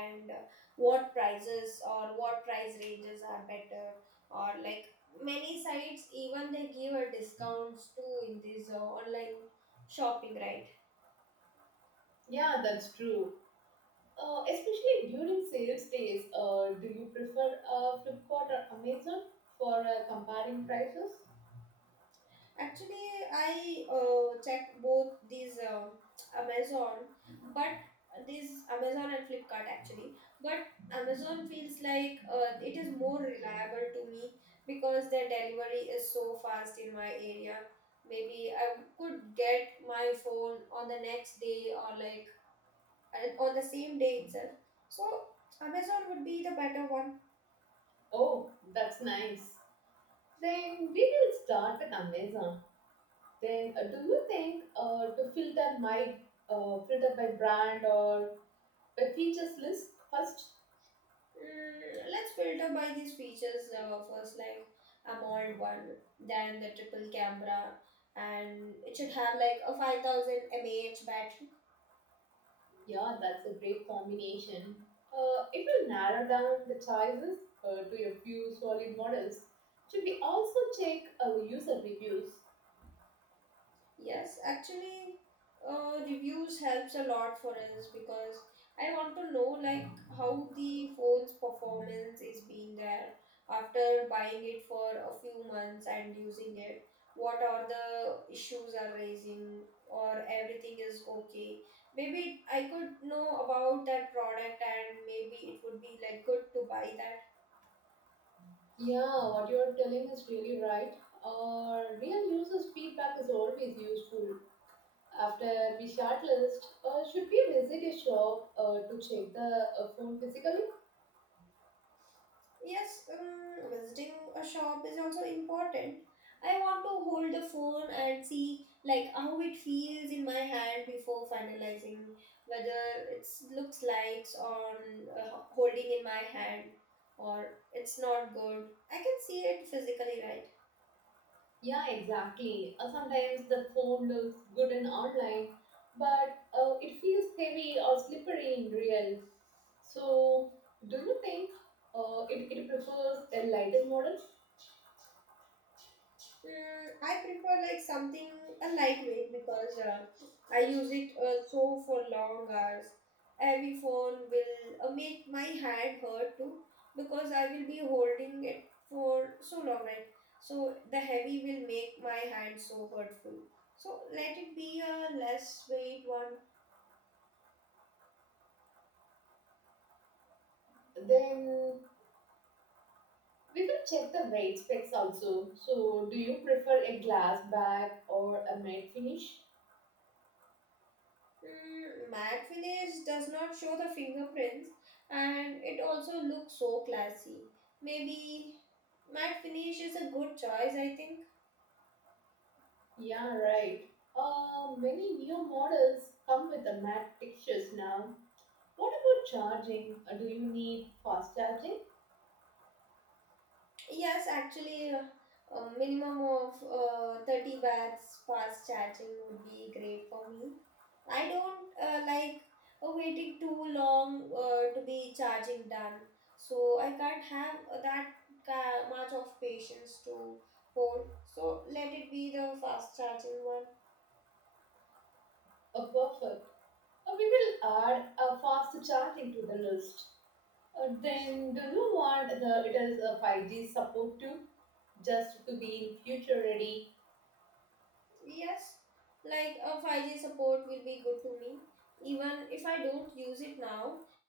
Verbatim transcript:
and uh, what prices or what price ranges are better, or like many sites even they give a discounts too in this uh, online shopping, right? Yeah, that's true. Uh, especially during sales days, uh, do you prefer uh, Flipkart or Amazon for uh, comparing prices? Actually, I uh, check both these uh, Amazon, but this Amazon and Flipkart actually, but Amazon feels like uh, it is more reliable to me because their delivery is so fast in my area. Maybe I could get my phone on the next day or like uh, on the same day itself. So Amazon would be the better one. Oh, that's nice. Then we will start with Amazon. Then, uh, do you think uh, to filter my uh, filter by brand or by features list first? Mm, let's filter by these features uh, first, like AMOLED one, then the triple camera, and it should have like a five thousand mAh battery. Yeah, that's a great combination. Uh, it will narrow down the choices uh, to a few solid models. Should we also check uh, user reviews? Yes, actually, uh, reviews helps a lot for us because I want to know like how the phone's performance is being there after buying it for a few months and using it. What are the issues are raising or everything is okay. Maybe I could know about that product and maybe it would be like good to buy that. Yeah, what you're telling is really right. Uh, real users' feedback is always useful. After we shortlist, uh, should we visit a shop uh, to check the uh, phone physically? Yes, um, visiting a shop is also important. I want to hold the phone and see like how it feels in my hand before finalizing whether it looks light on uh, holding in my hand or it's not good. I can see it physically, right? Yeah, exactly. Uh, sometimes the phone looks good in online, but uh, it feels heavy or slippery in real. So, do you think uh, it, it prefers a lighter model? Mm, I prefer like something a lightweight because uh, I use it uh, so for long hours. Heavy phone will uh, make my hand hurt too because I will be holding it for so long, right? So the heavy will make my hand so hurtful. So let it be a less weight one. Then we will check the weight specs also. So, do you prefer a glass bag or a matte finish? Mm, matte finish does not show the fingerprints and it also looks so classy. Maybe matte finish is a good choice, I think. Yeah, right. Uh, many new models come with the matte textures now. What about charging? Uh, do you need fast charging? Yes, actually, uh, a minimum of uh, thirty watts fast charging would be great for me. I don't uh, like uh, waiting too long uh, to be charging done. So I can't have uh, that ca- much of patience to hold. So let it be the fast charging one. Uh, perfect. Uh, we will add a fast charging to the list. Uh, then, do you want the it is a five G support too, just to be future ready? Yes, like a five G support will be good to me. Even if I don't use it now,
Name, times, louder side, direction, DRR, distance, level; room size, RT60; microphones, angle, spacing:
voice 1, 0.0-4.0 4.3-4.9 5.1-9.4 9.9-10.6 22.6-25.9 26.3-27.1 27.5-27.8 28.1-30.6 30.9-34.3 34.7-37.7 38.0-42.3 43.1-44.5 44.9-45.3 45.6-47.2 61.3-64.6 65.0-67.7 68.1-71.4 84.0-85.1 85.6-88.4 88.8-93.1 93.5-96.8 97.2-107.2 122.6-136.7 137.2-140.4 156.4-162.9 163.4-166.6 166.9-168.6 168.9-170.1 170.4-173.4 173.8-176.4 191.4-197.4 197.8-198.5 199.1-201.2 213.8-215.1 215.5-220.6 221.1-222.4 222.8-226.0 226.4-228.1 228.4-230.4 230.8-231.1 231.4-233.7 248.1-248.7 249.2-251.6 252.0-254.0, right 1 dB, 40° right, 0 dB, 1.2 m, -37 dB
voice 2, 12.3-13.3 14.2-19.2 19.6-21.1 27.4-27.5 31.1-31.5 32.8-33.2 48.1-49.4 50.4-52.6 53.4-56.2 56.5-58.3 59.0-59.8 60.1-60.5 72.9-74.8 75.1-77.4 77.6-79.4 79.9-82.3 91.8-91.9 108.8-110.9 111.2-114.4 115.1-120.7 141.6-145.5 145.9-149.2 149.9-150.5 150.8-151.5 151.9-154.2 154.6-154.7 155.8-155.9 156.2-156.3 181.0-181.8 183.5-189.4 203.0-203.8 204.1-208.1 208.8-211.8 235.7-236.4 237.1-239.9 240.7-244.4 245.0-246.8, right 4 dB, 80° right, 1 dB, 1.0 m, -34 dB
4.9 x 2.2 x 3.4 m, 0.39 s
cardioid pair, 90°, 20 cm